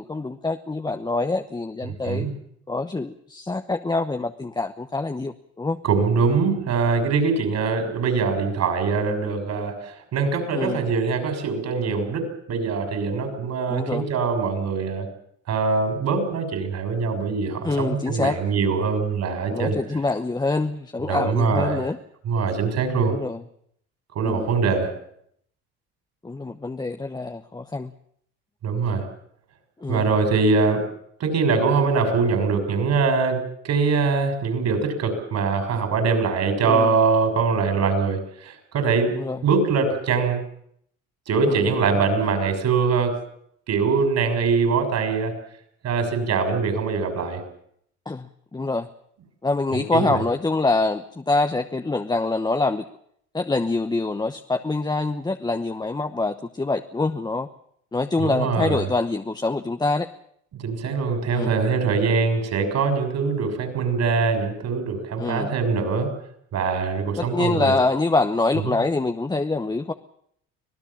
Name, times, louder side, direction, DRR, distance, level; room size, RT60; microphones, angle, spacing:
voice 1, 0.0-2.3 2.7-5.8 10.5-10.8 13.7-14.1 17.6-18.4 19.5-22.0 23.0-23.4 24.2-24.5 26.2-27.9 29.8-30.1 36.7-37.0 39.1-39.4 41.4-41.7 48.1-48.9 49.4-52.9 53.3-57.5 57.9-60.1 61.3-61.6 65.2-65.5 67.2-69.9, left 3 dB, 15° left, 7 dB, 1.0 m, -25 dB
voice 2, 5.8-15.1 15.5-19.7 21.1-21.8 22.3-23.2 24.1-24.9 28.6-29.0 29.9-30.8 31.2-39.1 39.4-40.4 41.3-43.2 43.7-45.3 45.8-47.4 49.7-50.2 58.2-58.9 60.6-66.1 66.5-67.7, right 5 dB, 60° right, 7 dB, 6.5 m, -23 dB
26.0 x 17.0 x 7.3 m, 0.68 s
cardioid pair, 95°, 31 cm